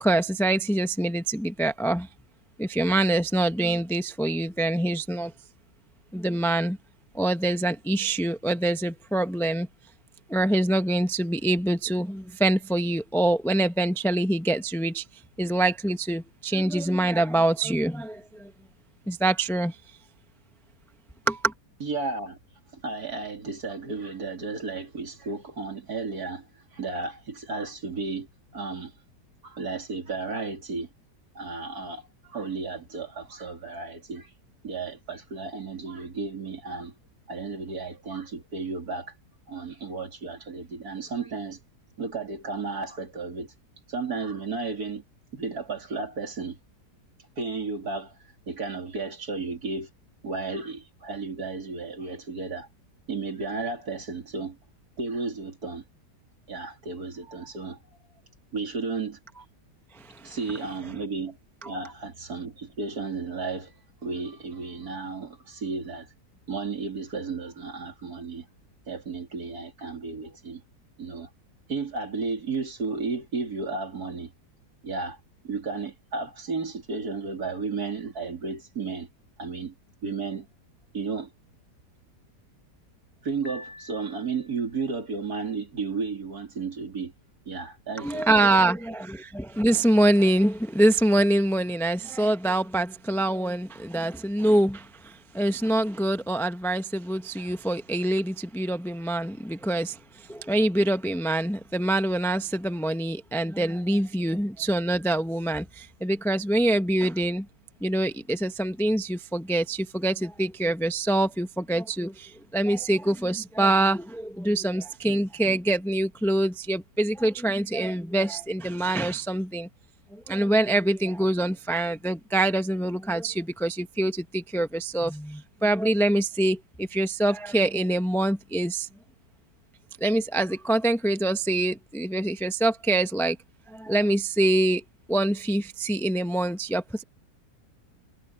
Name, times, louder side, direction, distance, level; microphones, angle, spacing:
voice 1, 0.0-2.1 2.6-5.3 6.1-6.8 7.1-9.7 10.3-15.0 15.4-18.5 19.1-19.7 21.3-21.5 88.0-100.0 100.3-107.5 107.8-119.7 120.1-128.9 130.0-133.4 133.7-134.8 135.1-137.0, right 1 dB, ahead, 0.6 m, -25 dB
voice 2, 21.8-22.4 22.7-28.3 28.5-28.9 29.4-30.9 31.4-34.3 34.6-36.9 37.3-39.1 39.5-41.6 42.0-43.5 43.9-45.0 45.3-46.6 47.4-48.2 48.5-49.9 50.2-52.7 53.1-54.6 55.0-55.8 56.5-57.8 58.5-59.2 60.2-61.4 61.7-63.7 64.0-66.1 66.5-68.5 68.9-70.6 71.0-71.3 71.7-74.3 74.8-75.2 75.4-79.1 79.4-79.7 80.0-80.5 80.9-81.3 83.2-87.1 87.5-88.7, right 4 dB, 60° right, 3.5 m, -33 dB
Piano, 83.5-84.7, left 2 dB, 35° left, 2.3 m, -46 dB
omnidirectional pair, 1.8 m